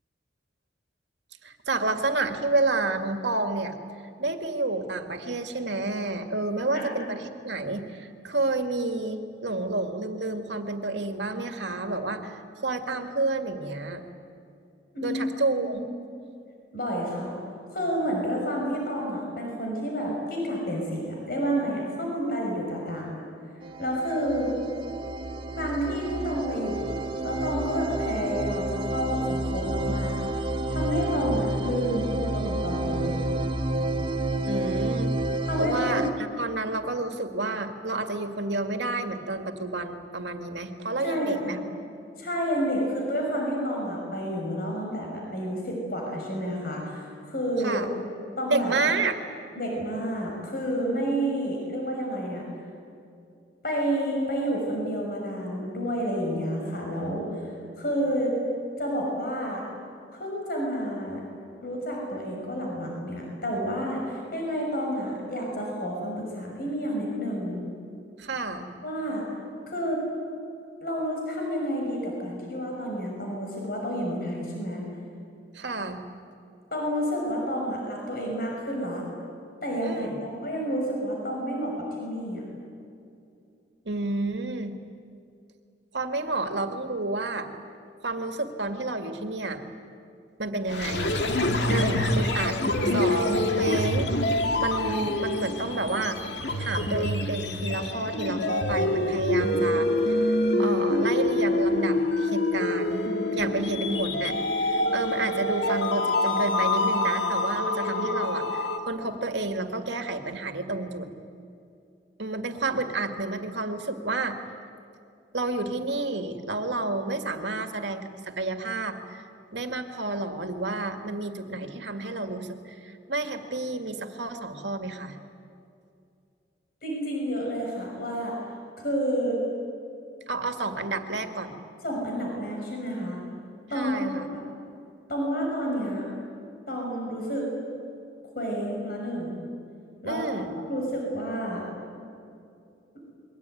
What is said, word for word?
จากลักษณะที่เวลาน้องตองเนี่ยได้ไปอยู่ต่างประเทศใช่ไหมเออไม่ว่าจะเป็นประเทศไหนเคยมีหลงหลงลืมลืมความเป็นตัวเองบ้างไหมคะแบบว่าคล้อยตามเพื่อนอย่างเงี้ยอืโดนชักจูงมบ่อยค่ะคือเหมือนด้วยความที่ตองอ่ะเป็นคนที่แบบกิ้งก่าเปลี่ยนสีอ่ะเรียกว่าไงอ่ะส้มน้ำตาลอยู่กลางๆอ่ะแล้วคือบางที่ที่ตองไปอยู่อ่ะแล้วตองก็แบบพยายามจะเข้ากับสังคมมากๆอ่ะทำให้ตองอ่ะลืมตัวตนของตองไปเลยอืมเพราะว่าทำให้ตอง ณตอนนั้นเราก็รู้สึกว่าเราอาจจะอยู่คนเดียวไม่ได้เหมือนตอนปัจจุบันประมาณนี้ไหมเพราะเราใช่ยังเด็กไหมใช่ยังเด็กคือด้วยความที่ตองอะไปอยู่เล่าตั้งแต่แบบอายุสิบกว่าใช่ไหมคะคือค่ะต้องแบบเด็กมากเด็กมากคือไม่เรียกว่ายังไงอะไปไปอยู่คนเดียวมานานด้วยอะไรอย่างเงี้ยค่ะแล้วคือจะบอกว่าเพิ่งจะมารู้จักตัวเองก็หลังๆเนี่ยแต่ว่ายังไงตองอะอยากจะขอคำปรึกษาพี่เมียนิดนึง ค่ะว่าคือเราทำยังไงดีกับการที่ว่าตอนเนี้ยตองรู้สึกว่าต้องอยู่เมืองไทยใช่ไหมค่ะตองรู้สึกว่าตองอะรักตัวเองมากขึ้นละแต่ยัอืม งไงตองก็ยังรู้สึกว่าตองไม่เหมาะกับที่นี่อ่ะอืมความไม่เหมาะเราต้องรู้ว่าความรู้สึกตอนที่เราอยู่ที่เนี่ยมันเป็นยังไงหนึ่งอึดอัดสองเคว้งมันมันเหมือนต้องแบบว่าถามตัวเองเป็นทีละข้อทีละข้อไปเหมือนพยายามจะเอ่อไล่เรียงลำดับเหตุการณ์อย่างเป็นเหตุเป็นผลน่ะเออมันอาจจะดูฟังโลจิกจนเกินไปนิดนึงนะแต่ว่ามันจะทำให้เราอ่ะค้นพบตัวเองแล้วก็แก้ไขปัญหาได้ตรงจุด อืมมันเป็นความอึดอัดหรือมันเป็นความรู้สึกว่าเราอยู่ที่นี่แล้วเราไม่สามารถแสดงศักยภาพได้มากพอหรอหรือว่ามันมีจุดไหนที่ทำให้เรารู้สึกไม่แฮปปี้มีสักข้อสองข้อไหมคะจริงๆเยอะเลยค่ะว่าคือเอาเอาสองอันดับแรกก่อนสองอันดับแรกใช่ไหมคะตอใช่งค่ะตองว่าตอนเนี้ยตองรู้สึกเคว้งละหนึ่งแล้วอืมก็รู้สึกว่า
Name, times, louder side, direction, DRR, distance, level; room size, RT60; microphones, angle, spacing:
voice 1, 1.4-3.7 4.2-14.0 15.0-15.8 34.4-35.1 35.6-41.6 47.6-47.9 48.5-49.2 68.2-68.7 75.5-76.0 79.8-80.2 83.8-84.8 85.9-87.5 88.0-89.6 90.4-91.2 91.7-94.1 94.6-96.2 96.6-111.1 112.2-114.4 115.3-119.2 119.5-125.2 130.3-131.6 133.7-134.3 140.1-140.5, right 2 dB, 75° right, 6 dB, 2.2 m, -30 dB
voice 2, 14.9-15.2 15.5-15.9 16.7-17.3 17.7-23.2 23.8-24.5 25.6-30.3 30.7-33.2 35.5-36.1 41.0-41.6 42.2-47.8 48.4-48.7 49.6-52.4 53.6-57.5 57.8-58.3 58.8-59.6 60.1-61.2 61.6-67.7 68.8-69.2 69.7-70.0 70.8-74.8 76.7-79.1 79.6-82.5 126.8-128.4 128.8-129.4 131.8-133.2 133.7-134.4 135.1-136.0 136.7-137.5 138.3-139.4 140.0-140.3 140.7-141.7, equal, 50° left, 0 dB, 6.2 m, -30 dB
sound 1, 23.6-36.1, right 1 dB, 30° right, 1.1 m, -30 dB
sound 2, 90.7-108.8, left 1 dB, 70° left, 2.2 m, -26 dB
28.0 x 22.5 x 9.3 m, 2.5 s
head